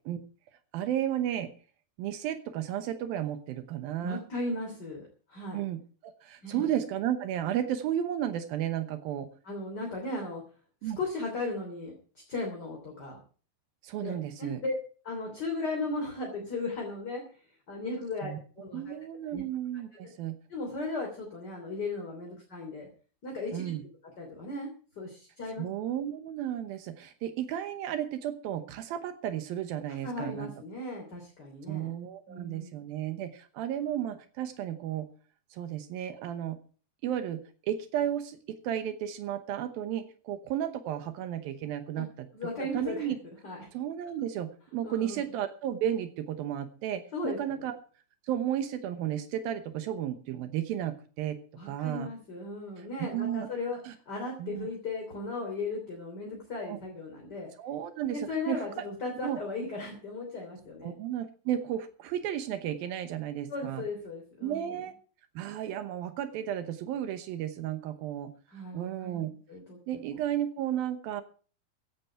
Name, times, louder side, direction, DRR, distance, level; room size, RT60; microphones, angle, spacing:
voice 1, 0.7-1.5 2.0-4.2 5.5-9.3 10.8-11.0 13.8-14.6 18.2-18.4 18.7-20.4 23.5-23.8 25.6-30.5 31.7-35.1 35.5-36.6 37.0-42.3 42.6-43.2 43.7-47.8 48.3-51.4 51.7-52.1 52.8-53.5 53.9-54.0 54.4-54.7 56.7-56.8 57.6-58.9 59.2-59.4 60.8-63.8 64.4-64.9 65.4-68.3 68.7-69.3 69.9-71.2, right 11 dB, 80° right, 9 dB, 2.8 m, -33 dB
voice 2, 4.0-5.6 6.4-6.7 9.4-10.4 10.8-11.9 12.3-13.1 14.0-14.7 15.0-17.2 17.7-19.0 19.3-19.4 19.9-20.0 20.5-22.9 23.2-23.7 24.2-24.7 24.9-25.7 29.9-31.9 32.3-32.8 42.0-42.1 42.3-43.1 43.4-43.7 44.8-45.2 47.1-47.6 51.6-53.8 54.1-57.5 58.1-61.0 63.5-64.8 68.5-69.2 69.5-70.1, left 2 dB, 30° left, 0 dB, 3.3 m, -36 dB
15.0 x 8.6 x 5.8 m, 0.40 s
omnidirectional pair, 4.2 m